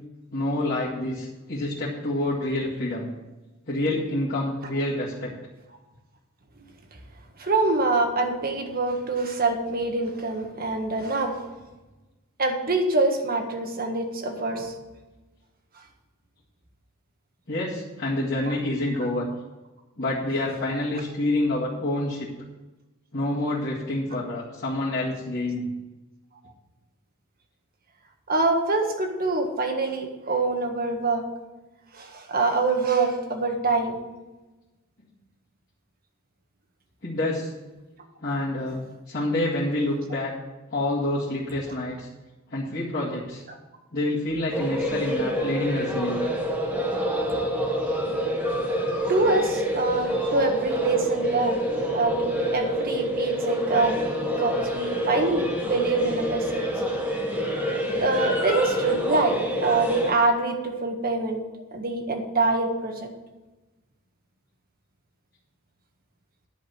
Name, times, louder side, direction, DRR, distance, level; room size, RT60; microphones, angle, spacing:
voice 1, 0.3-3.1 3.7-5.3 17.5-19.3 20.0-22.3 23.1-25.7 37.0-37.5 38.2-40.3 40.7-42.1 42.5-43.4 43.9-46.2, left 1 dB, 45° left, -9 dB, 2.1 m, -27 dB
voice 2, 7.4-11.4 12.4-14.7 18.4-18.5 28.3-31.3 31.9-34.0 47.0-47.1 49.1-56.6 57.5-57.6 57.9-61.4 61.7-63.1, right 3 dB, 45° right, 4 dB, 1.5 m, -25 dB
sound 1, 44.5-60.1, equal, 5° right, 1.6 m, -27 dB
11.0 x 5.2 x 7.8 m, 1.1 s
head